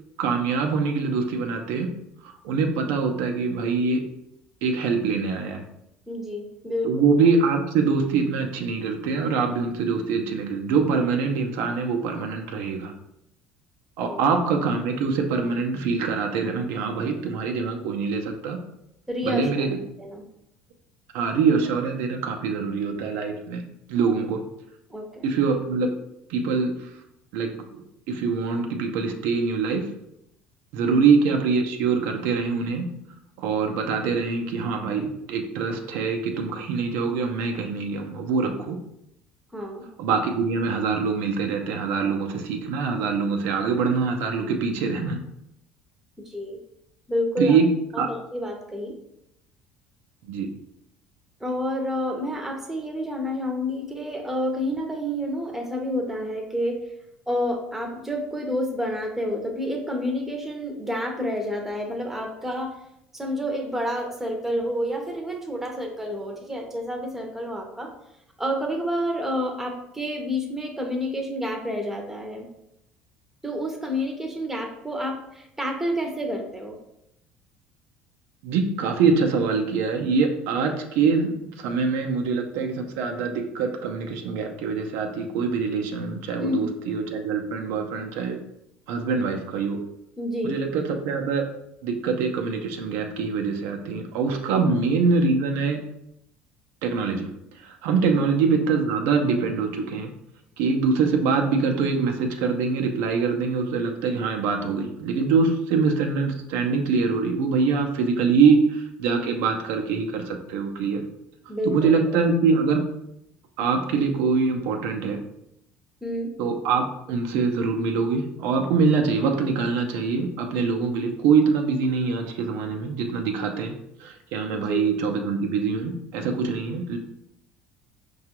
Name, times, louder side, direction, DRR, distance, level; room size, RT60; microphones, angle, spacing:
voice 1, 0.2-1.9 2.2-4.0 4.6-5.6 6.8-12.9 14.0-18.6 19.2-19.7 21.1-23.6 23.9-24.4 25.2-25.9 26.3-26.7 27.3-29.9 30.7-32.9 33.4-38.8 40.0-45.2 47.4-47.7 48.0-48.1 50.3-50.5 78.4-88.4 88.9-89.8 90.4-91.5 91.8-95.8 96.8-97.3 97.6-100.1 100.6-111.1 111.6-112.8 113.6-115.2 116.4-123.7 124.0-127.0, right 5 dB, 80° right, 4 dB, 0.5 m, -24 dB
voice 2, 6.1-6.9 14.1-14.2 19.1-19.7 20.0-20.2 24.9-25.3 30.8-31.0 39.5-39.9 46.3-46.6 47.1-47.6 47.9-48.9 51.4-56.8 57.3-62.7 63.1-67.9 68.4-72.5 73.4-76.8 86.4-86.9 90.2-90.6 94.5-94.7 98.1-98.3 111.5-111.9 116.0-116.3 124.5-124.9, equal, 5° right, 2 dB, 0.7 m, -29 dB
4.7 x 2.3 x 2.9 m, 0.81 s
supercardioid pair, 100°, 4 cm